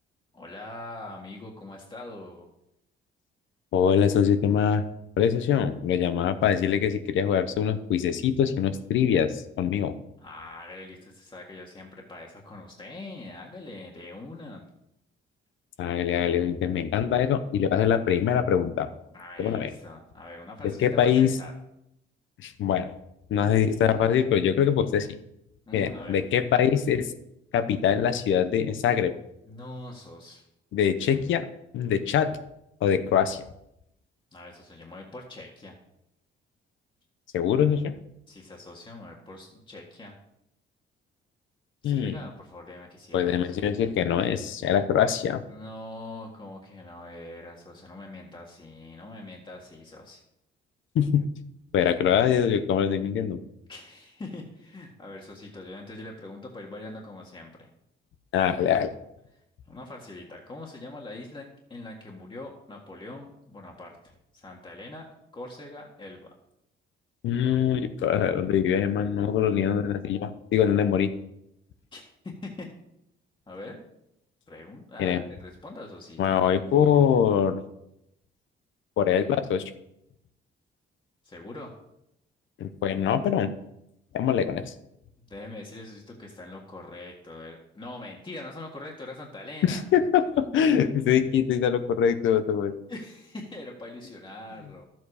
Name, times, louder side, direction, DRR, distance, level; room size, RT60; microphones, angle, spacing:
voice 1, 0.3-2.5 10.2-14.6 19.1-20.9 21.1-21.5 25.7-26.2 29.5-30.5 34.3-35.8 38.3-40.2 41.8-43.5 45.5-50.2 53.7-57.7 59.7-65.1 65.3-66.3 71.9-72.7 73.5-73.8 74.5-76.2 81.2-81.7 85.3-89.8 92.9-94.8, left 2 dB, 25° left, -1 dB, 1.8 m, -43 dB
voice 2, 3.7-4.8 5.2-9.9 15.8-18.9 19.4-19.7 20.6-21.4 22.4-22.9 23.3-25.1 25.7-27.1 27.5-29.1 30.7-31.5 31.7-32.4 32.8-33.4 37.3-37.9 41.8-42.1 43.1-45.4 50.9-51.3 51.7-53.4 58.3-58.9 67.2-71.1 75.0-75.2 76.2-77.6 79.0-79.6 82.6-83.5 84.1-84.7 89.6-92.7, left 8 dB, 75° left, 11 dB, 0.9 m, -23 dB
12.0 x 7.6 x 5.0 m, 0.82 s
cardioid pair, 90°, 20 cm